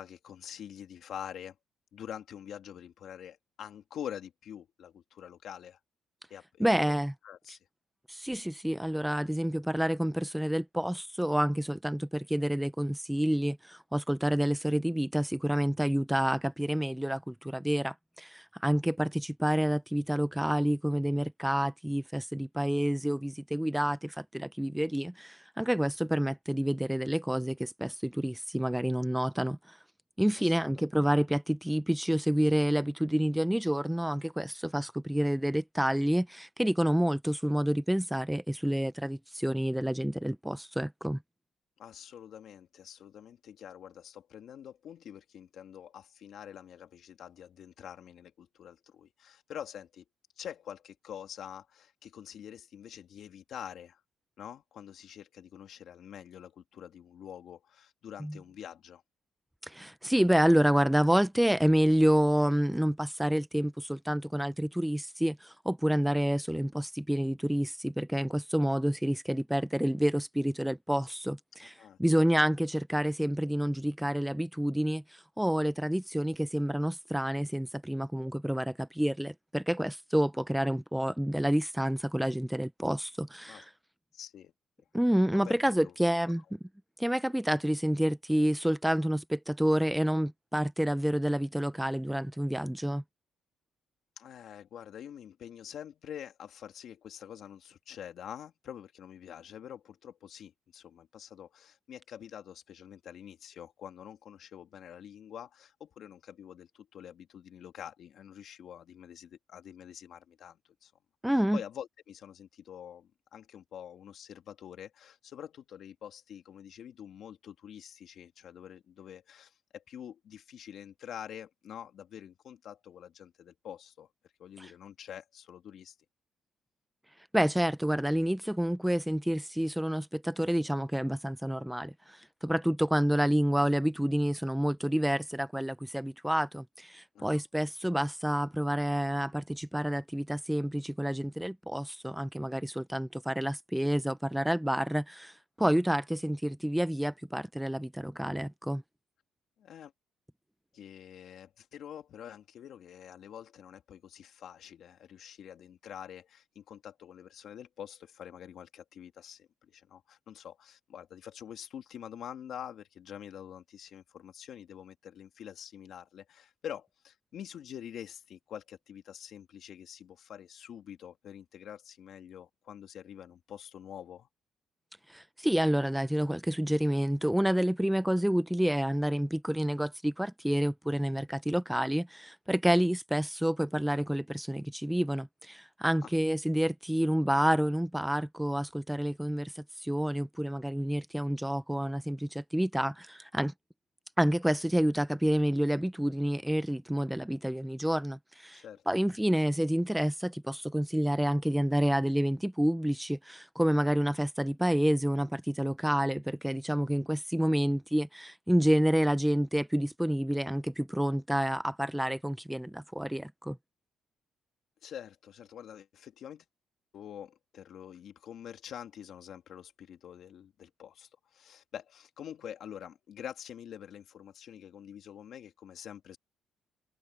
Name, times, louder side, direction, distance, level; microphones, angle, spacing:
voice 1, 0.0-1.6 1.9-5.8 6.3-6.9 7.2-7.6 30.4-30.7 41.8-50.0 50.4-54.0 54.4-59.0 71.8-72.3 83.5-83.6 84.1-84.5 85.3-86.0 94.2-110.9 111.3-124.1 124.4-126.0 137.1-137.4 149.6-149.9 150.7-174.3 186.0-186.1 198.5-198.8 214.8-216.4 216.9-226.2, left 9 dB, 70° left, 2.5 m, -46 dB
voice 2, 6.6-7.1 8.1-29.8 30.2-41.2 58.2-58.4 59.6-71.7 72.0-83.7 84.9-86.6 87.0-93.0 111.2-111.6 124.6-124.7 127.3-148.8 175.1-193.5 194.2-213.6, equal, 5° right, 0.8 m, -29 dB
cardioid pair, 90°, 0 cm